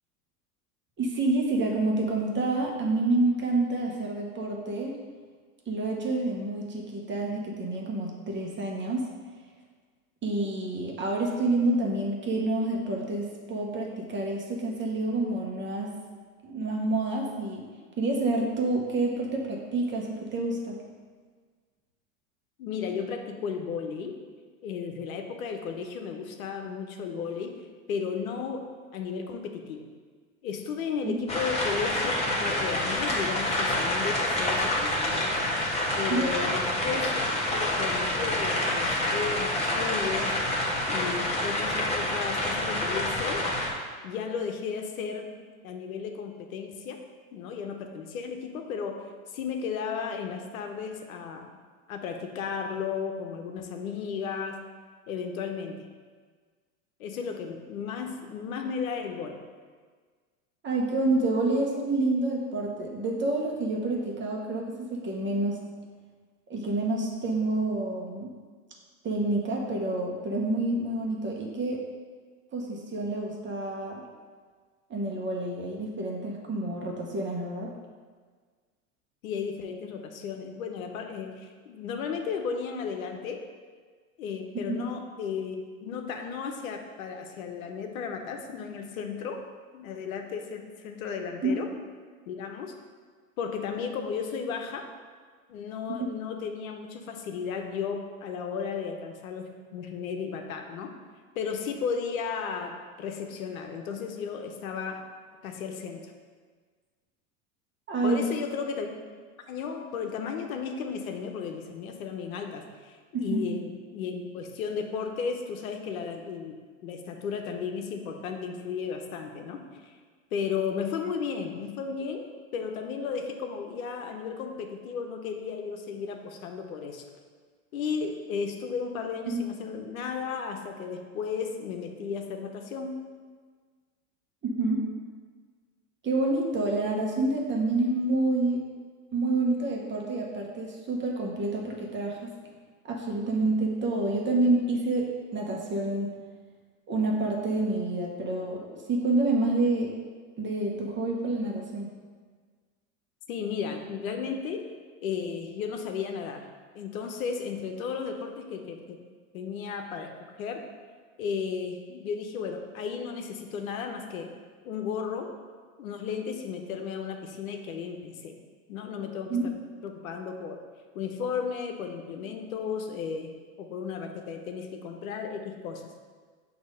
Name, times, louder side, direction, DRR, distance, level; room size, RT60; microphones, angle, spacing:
voice 1, 1.0-5.0 5.7-9.1 10.2-16.0 16.4-17.6 18.0-20.8 31.0-31.2 36.1-36.2 60.6-65.6 66.5-68.3 69.0-71.8 72.5-74.0 74.9-77.7 84.7-84.8 91.4-91.6 107.9-108.2 113.1-113.5 129.3-129.5 134.4-134.9 136.0-138.6 139.1-142.3 142.8-146.1 146.9-149.9 150.4-151.9 169.3-169.5, right 2 dB, 25° right, 0 dB, 1.1 m, -28 dB
voice 2, 22.6-24.1 24.6-27.5 27.9-28.7 28.9-29.9 30.4-35.3 36.0-40.3 40.9-43.4 44.0-45.3 45.6-47.0 47.3-49.0 49.3-51.5 51.9-54.6 55.1-55.9 57.0-59.4 79.2-83.4 84.2-89.4 89.7-91.7 92.3-92.7 93.4-94.9 95.5-99.4 99.7-100.9 101.4-102.7 103.0-105.0 105.4-106.0 108.0-108.9 109.5-116.5 116.8-119.9 120.3-122.3 122.5-127.0 127.7-132.9 153.3-154.6 155.0-156.4 156.7-159.0 159.3-160.1 160.4-160.6 161.2-164.3 164.6-165.3 165.8-168.4 168.7-169.5 169.8-170.6 170.9-173.3 173.6-175.9, left 6 dB, 80° left, 4 dB, 0.8 m, -34 dB
sound 1, 31.3-43.7, left 1 dB, 15° left, 1.2 m, -27 dB
6.3 x 2.9 x 5.2 m, 1.5 s
hypercardioid pair, 95°, 41 cm